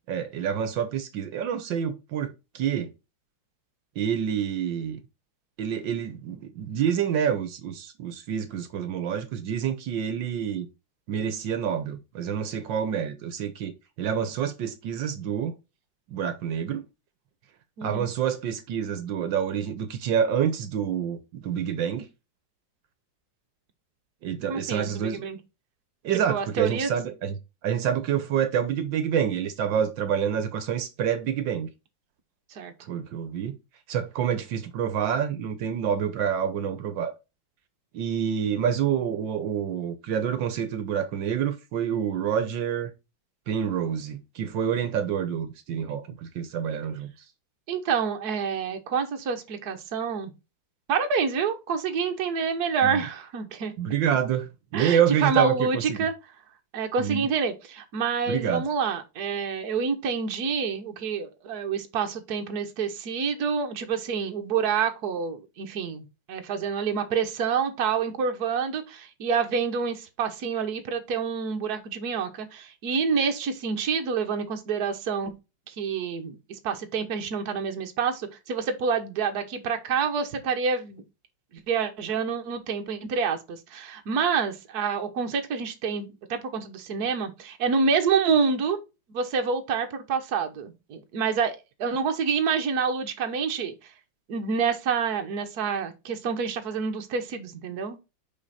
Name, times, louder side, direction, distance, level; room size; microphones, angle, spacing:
voice 1, 0.1-2.9 4.0-5.0 5.6-10.7 11.1-13.7 14.0-15.5 16.1-16.8 17.8-22.1 24.2-25.2 26.0-27.3 27.6-31.7 32.9-33.6 33.9-37.1 37.9-42.9 43.5-47.1 52.8-53.0 53.8-56.0 57.0-57.3 58.3-58.6, right 8 dB, 75° right, 1.6 m, -27 dB
voice 2, 24.5-25.4 26.3-26.9 32.5-32.7 47.7-50.3 50.9-53.7 54.7-56.1 56.7-75.3 75.7-81.0 81.7-88.8 89.1-93.7 94.3-98.0, right 6 dB, 60° right, 1.5 m, -27 dB
5.5 x 5.3 x 4.1 m
omnidirectional pair, 2.0 m